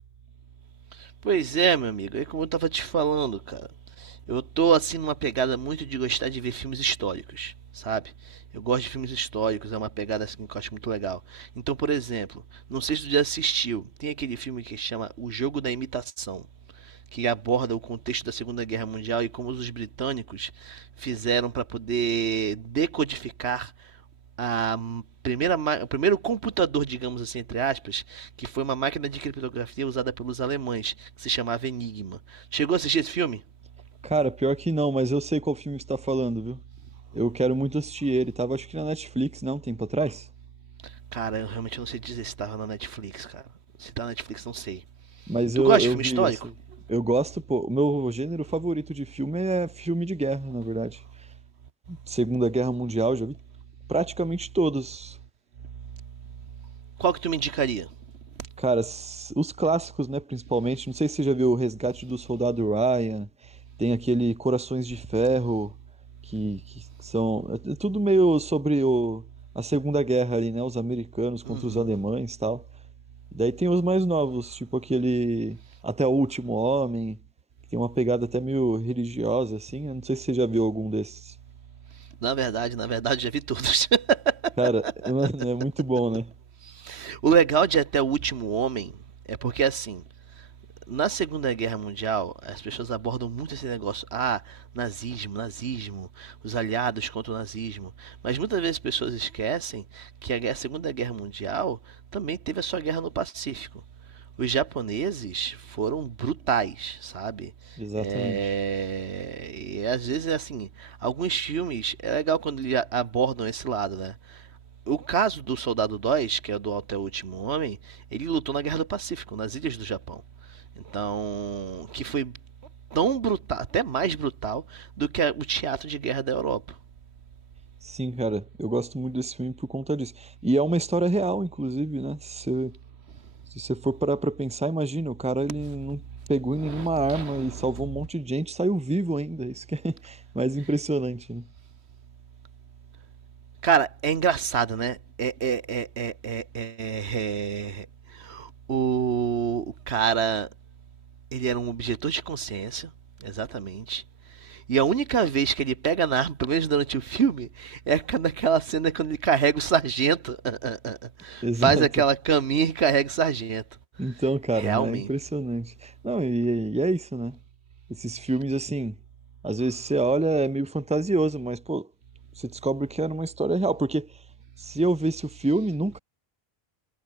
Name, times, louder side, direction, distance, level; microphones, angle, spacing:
voice 1, 1.2-3.7 4.0-8.0 8.5-12.3 12.7-16.4 17.1-23.7 24.4-33.4 41.1-43.4 43.8-44.8 45.6-46.4 57.0-57.9 71.5-71.9 82.2-84.5 84.8-84.9 86.8-88.9 89.3-90.0 90.9-101.8 102.1-103.7 104.4-107.5 108.0-114.1 114.9-117.8 118.1-120.2 120.9-122.3 122.9-126.6 136.6-136.9 137.1-137.3 143.6-147.9 148.2-150.5 151.3-152.9 153.2-154.0 154.5-163.6 164.6-165.1, right 7 dB, 85° right, 1.4 m, -27 dB
voice 2, 34.0-36.6 37.1-40.3 45.3-46.4 46.9-51.0 51.9-53.4 53.9-55.2 58.6-65.7 66.2-69.2 69.5-72.7 73.3-75.6 75.8-77.2 77.7-81.3 84.6-86.3 107.8-108.5 127.8-132.8 133.5-136.0 136.3-141.5 161.4-161.9 164.0-167.4 167.9-168.9 169.4-171.9 172.4-174.1 174.6-176.0, right 2 dB, 5° right, 1.0 m, -26 dB
omnidirectional pair, 1.1 m